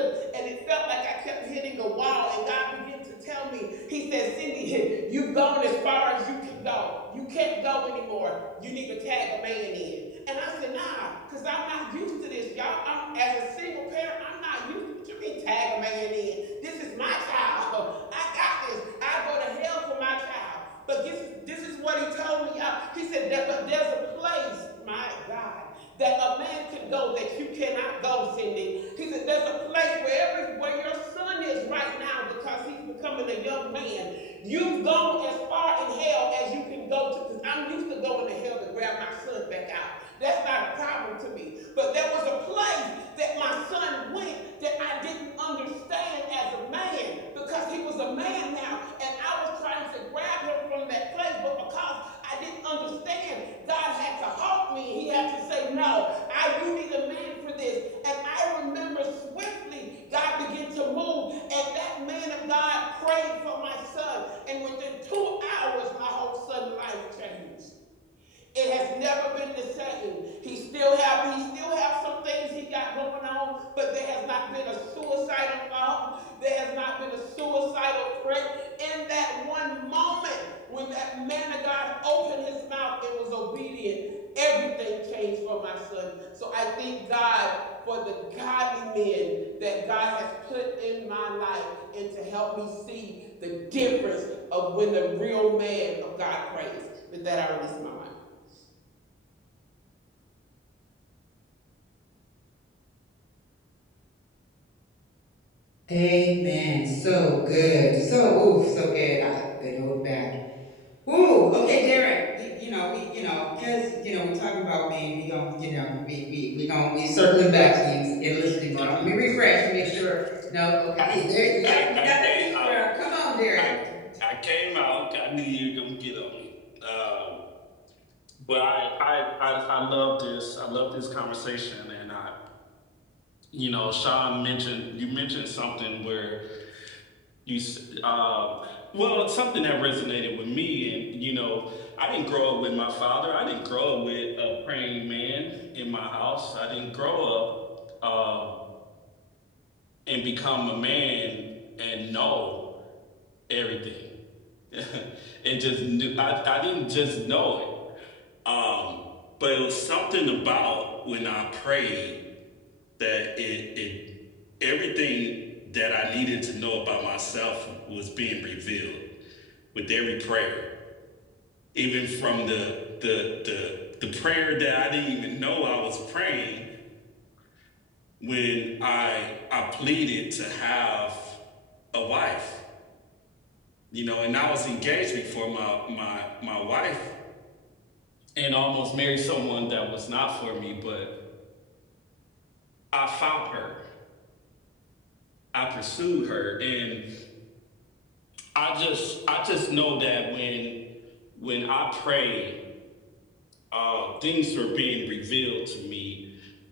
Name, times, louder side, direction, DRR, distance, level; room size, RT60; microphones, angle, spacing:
voice 1, 0.0-8.3 8.6-10.0 10.3-20.6 20.9-57.8 58.0-67.7 68.5-80.4 80.7-86.1 86.4-87.5 87.9-89.3 89.6-93.1 93.4-94.2 94.5-96.8 97.1-98.1, right 1 dB, 45° right, 0 dB, 0.6 m, -29 dB
voice 2, 105.9-110.3 111.1-120.2 120.5-121.8 122.0-122.3 122.6-123.6, left 1 dB, 65° left, -4 dB, 1.1 m, -23 dB
voice 3, 121.0-123.2 123.6-123.8 124.2-126.5 126.8-127.4 128.5-132.3 133.5-137.0 137.5-147.4 148.0-148.5 150.1-151.4 151.8-152.6 153.5-154.1 154.7-157.7 158.0-158.2 158.4-159.0 159.4-162.2 163.0-164.0 164.6-165.3 165.7-169.0 169.3-169.4 169.7-170.7 171.7-173.7 174.0-176.6 178.2-181.4 181.9-182.6 183.9-187.1 188.4-191.1 192.9-193.8 195.5-197.2 198.5-200.7 201.4-202.6 203.7-206.5, left 4 dB, 80° left, 4 dB, 0.5 m, -27 dB
3.7 x 3.4 x 3.2 m, 1.5 s
head